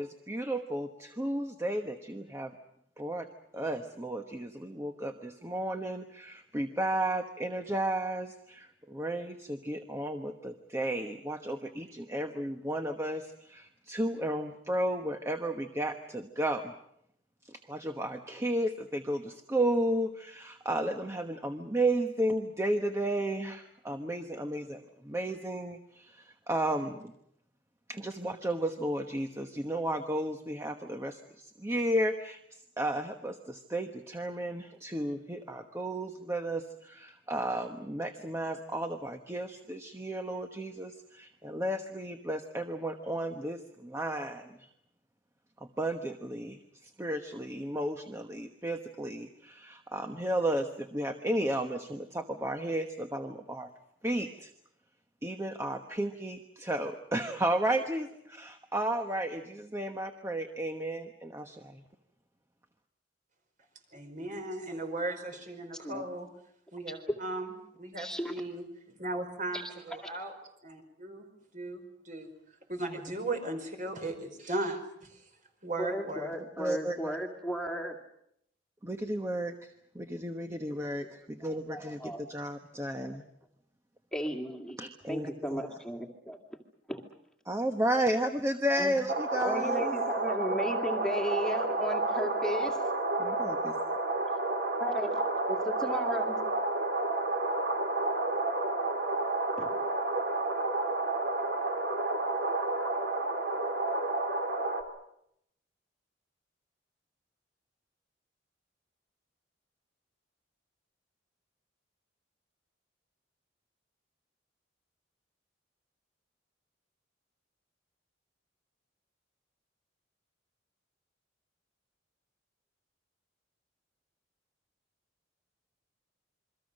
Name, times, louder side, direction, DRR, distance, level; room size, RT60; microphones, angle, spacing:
voice 1, 0.0-2.5 3.0-3.3 3.5-16.7 17.5-27.1 27.9-32.4 32.8-44.7 45.8-53.7 54.0-54.5 55.2-61.8 76.6-77.1 78.8-79.5 79.9-83.2 84.8-85.6 87.5-89.9 93.2-93.7, right 1 dB, 15° right, 6 dB, 1.2 m, -33 dB
voice 2, 63.9-66.3 66.7-67.5 67.8-70.3 70.6-71.2 71.5-72.3 72.7-75.2 75.6-76.3, right 2 dB, 45° right, 5 dB, 5.0 m, -37 dB
voice 3, 68.0-68.3 69.5-69.6 70.0-70.1 75.8-78.0 81.0-81.1 81.7-82.2 84.1-84.8 85.1-86.4 86.9-87.0 88.8-89.0 89.4-92.8 94.8-96.4 99.6-99.7, equal, 5° left, 2 dB, 2.2 m, -35 dB
sound 1, 89.1-104.8, right 2 dB, 60° right, 3.1 m, -30 dB
28.0 x 23.5 x 6.5 m, 0.75 s
head